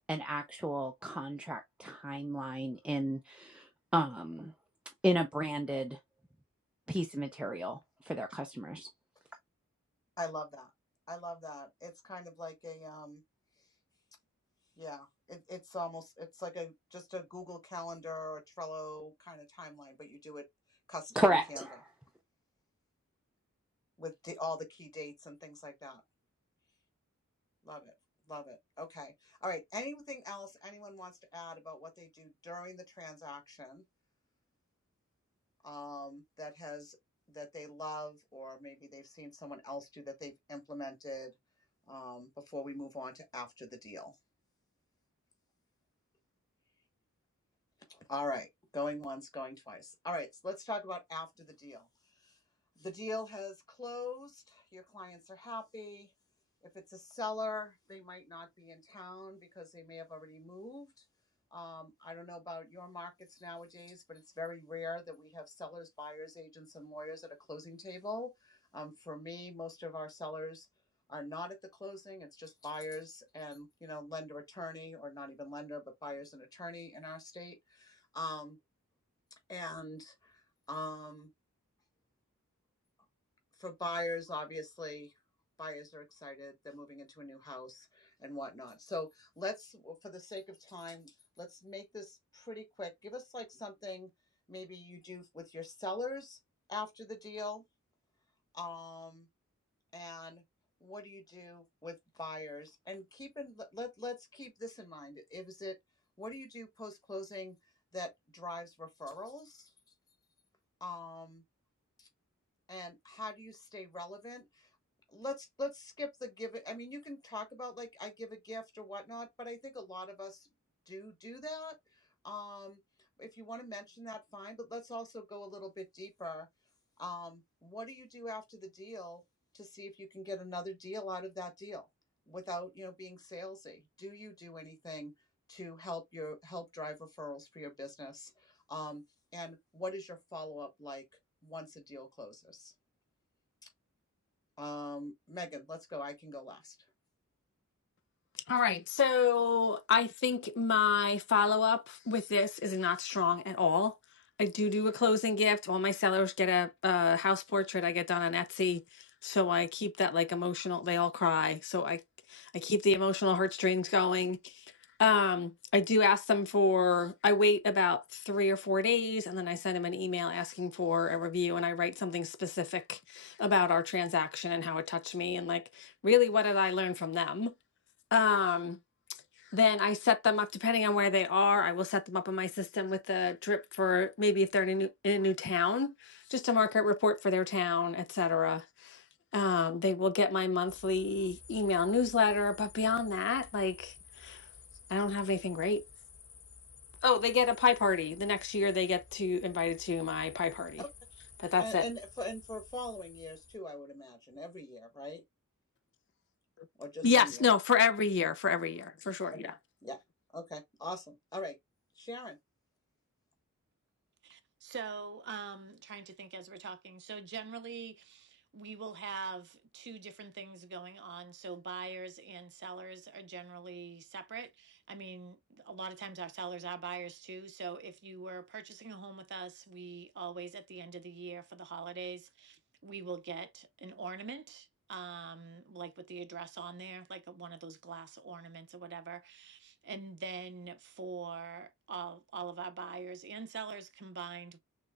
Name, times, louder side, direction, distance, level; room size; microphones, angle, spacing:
voice 1, 0.1-4.5 5.0-6.0 6.9-8.9 21.2-21.8, equal, 5° right, 0.4 m, -33 dB
voice 2, 10.2-10.7 11.1-13.2 14.8-20.5 20.9-21.7 24.0-26.0 27.6-27.9 28.3-33.8 35.6-37.0 37.3-41.3 41.9-44.1 47.9-48.5 48.7-51.9 52.2-52.4 52.8-56.1 56.7-60.9 61.5-70.7 71.1-78.6 79.5-80.4 80.7-81.3 83.6-85.1 85.6-94.1 94.5-96.4 96.7-97.6 98.5-99.3 99.9-100.4 100.8-105.8 106.2-107.6 107.9-109.7 110.8-111.4 112.0-112.1 112.7-114.7 115.1-120.5 120.9-121.7 122.2-122.8 123.2-126.5 127.0-129.2 129.5-131.9 132.3-135.1 135.5-139.0 139.3-141.0 141.4-142.7 144.6-146.8 200.8-200.9 201.6-205.2 206.8-207.5 209.3-210.0 210.3-211.6 211.9-212.4, left 2 dB, 15° left, 1.2 m, -43 dB
voice 3, 148.5-153.9 154.4-158.8 159.2-162.0 162.3-164.5 165.0-177.5 178.1-178.8 179.5-189.0 189.3-193.9 194.2-194.4 194.9-195.8 197.0-200.8 201.4-201.8 207.0-209.5, left 5 dB, 55° left, 0.5 m, -29 dB
sound 1, 190.7-203.6, left 6 dB, 70° left, 1.7 m, -54 dB
voice 4, 214.2-244.6, right 5 dB, 50° right, 0.7 m, -44 dB
6.4 x 3.2 x 2.3 m
head